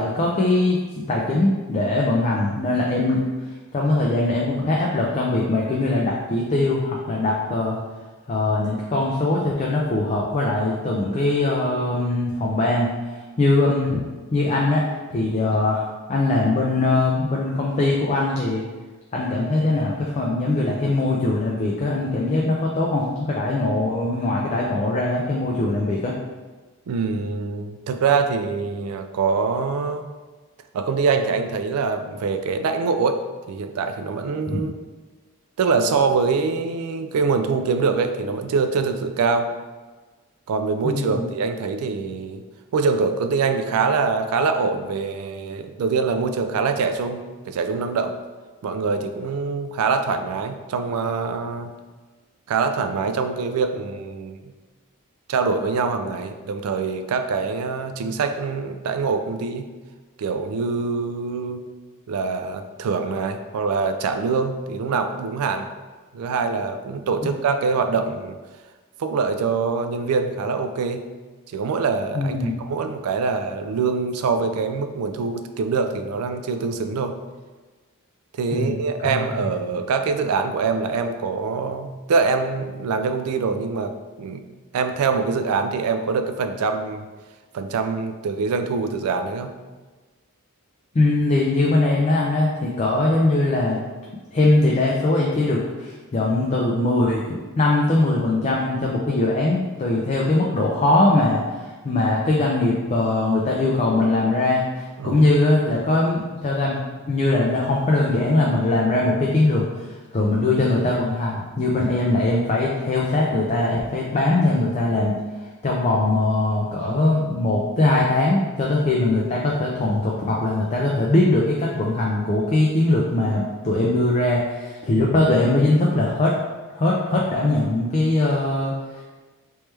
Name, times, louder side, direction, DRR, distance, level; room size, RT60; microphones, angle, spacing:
voice 1, 0.0-3.2 3.7-7.8 8.3-12.9 13.4-14.0 14.3-15.8 16.1-18.6 19.1-26.1 34.5-34.6 40.8-41.3 72.1-72.6 78.5-78.8 79.0-79.5 90.9-93.8 94.3-106.8 107.1-109.9 110.1-115.2 115.6-126.3 126.7-129.0, left 2 dB, 30° left, -2 dB, 0.3 m, -21 dB
voice 2, 26.9-30.1 30.7-33.2 33.5-34.7 35.6-39.5 40.5-42.4 42.7-48.1 48.6-51.7 52.5-54.5 55.3-59.7 60.2-61.6 62.1-65.7 66.1-68.4 69.0-71.0 71.5-77.1 78.4-84.4 84.7-87.0 87.5-89.5 105.0-105.2, right 4 dB, 80° right, 7 dB, 0.3 m, -24 dB
3.2 x 3.1 x 3.2 m, 1.3 s
head